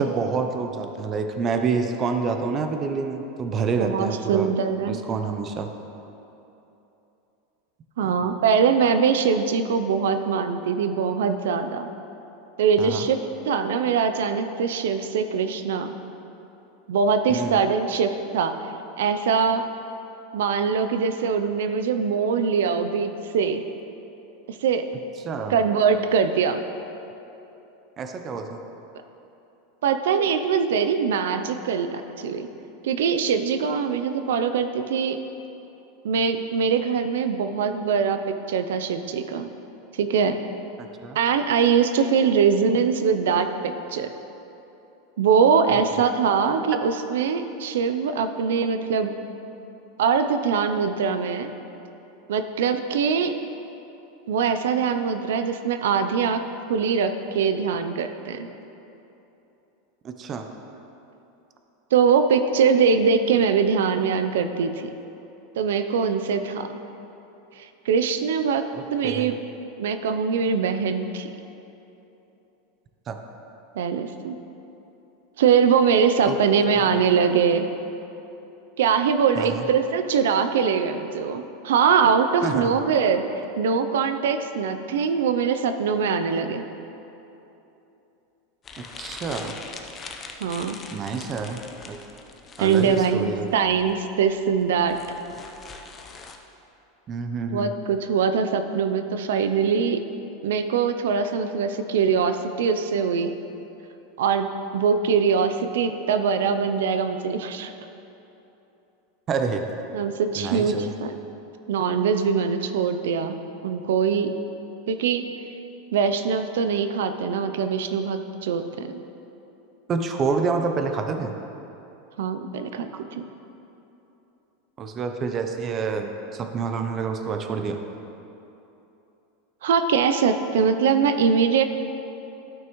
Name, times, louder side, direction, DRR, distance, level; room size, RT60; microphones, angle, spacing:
voice 1, 0.0-4.5 4.9-5.7 8.0-8.1 12.8-13.0 17.3-17.5 25.2-25.5 28.0-28.6 40.8-41.2 60.0-60.5 68.7-69.3 73.1-73.2 76.2-76.4 79.4-79.6 82.4-82.8 88.8-89.5 90.9-91.6 91.9-92.0 92.6-93.5 97.1-97.8 109.3-109.6 110.4-110.9 119.9-121.3 124.8-127.8, right 5 dB, 30° right, 6 dB, 0.5 m, -27 dB
voice 2, 3.8-5.0 8.0-11.9 12.6-13.2 13.5-15.9 16.9-18.5 19.0-19.6 20.3-23.6 24.5-24.8 25.5-26.6 29.8-32.5 32.8-35.2 36.0-38.2 38.5-39.5 39.9-40.4 41.1-44.1 45.2-49.1 50.0-51.5 52.3-53.3 54.3-56.4 56.7-58.5 61.9-64.9 65.6-66.7 67.6-68.6 68.9-69.4 69.8-71.3 73.8-74.4 75.4-77.7 78.8-83.2 83.6-86.6 90.4-90.8 92.6-94.9 97.5-100.0 100.4-103.3 104.2-104.5 104.7-107.7 109.9-111.2 111.7-113.4 113.6-114.3 114.9-115.2 115.9-118.9 122.2-123.2 129.6-131.6, right 6 dB, 85° right, 8 dB, 0.4 m, -22 dB
sound 1, 88.6-96.4, left 4 dB, 25° left, 0.6 m, -42 dB
12.5 x 6.1 x 3.0 m, 3.0 s
supercardioid pair, 145°, 0 cm